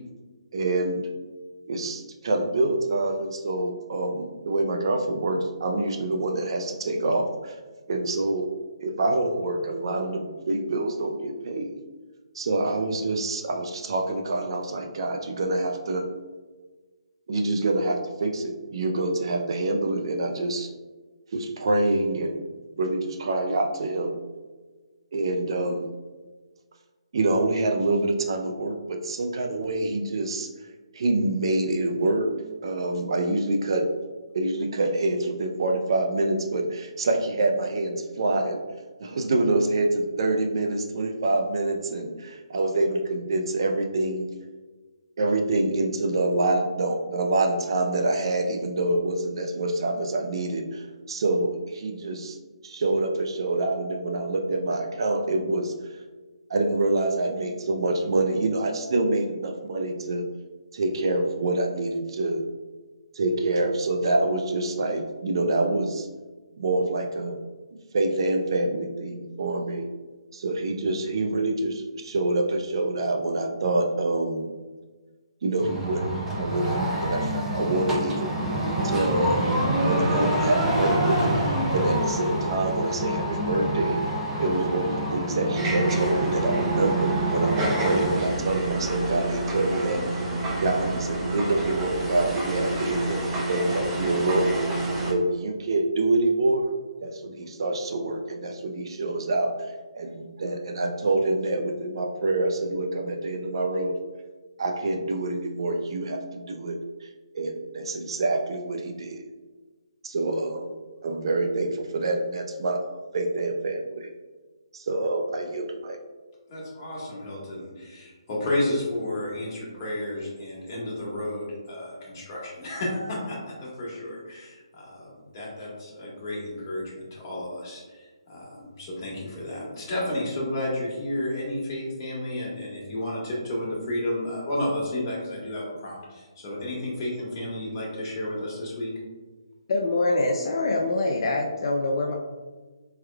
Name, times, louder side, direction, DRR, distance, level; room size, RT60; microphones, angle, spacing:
voice 1, 0.5-1.1 1.7-7.5 7.9-8.5 8.8-11.7 12.3-16.1 17.3-20.7 21.3-22.4 22.8-24.1 25.1-25.9 27.1-30.5 30.9-32.3 32.6-33.9 34.3-38.6 39.0-44.3 45.2-52.4 52.6-55.9 56.5-60.3 60.7-62.4 63.1-66.1 66.6-67.4 67.9-69.8 70.3-74.5 75.4-78.5 78.8-84.0 84.4-90.2 90.6-96.7 97.0-99.6 99.9-104.0 104.6-107.1 107.3-109.2 110.0-110.7 111.0-114.1 114.7-116.0, right 2 dB, 55° right, 4 dB, 0.5 m, -26 dB
tractor-lift, 75.6-88.4, right 1 dB, 10° right, 0.6 m, -27 dB
sound 1, 85.5-95.1, right 2 dB, 30° right, 0.9 m, -28 dB
voice 2, 116.5-138.9, left 1 dB, 35° left, -5 dB, 1.4 m, -32 dB
voice 3, 139.7-142.2, left 2 dB, 55° left, 1 dB, 0.5 m, -24 dB
4.4 x 3.5 x 2.2 m, 1.3 s
figure-of-eight pair, 145°, 3 cm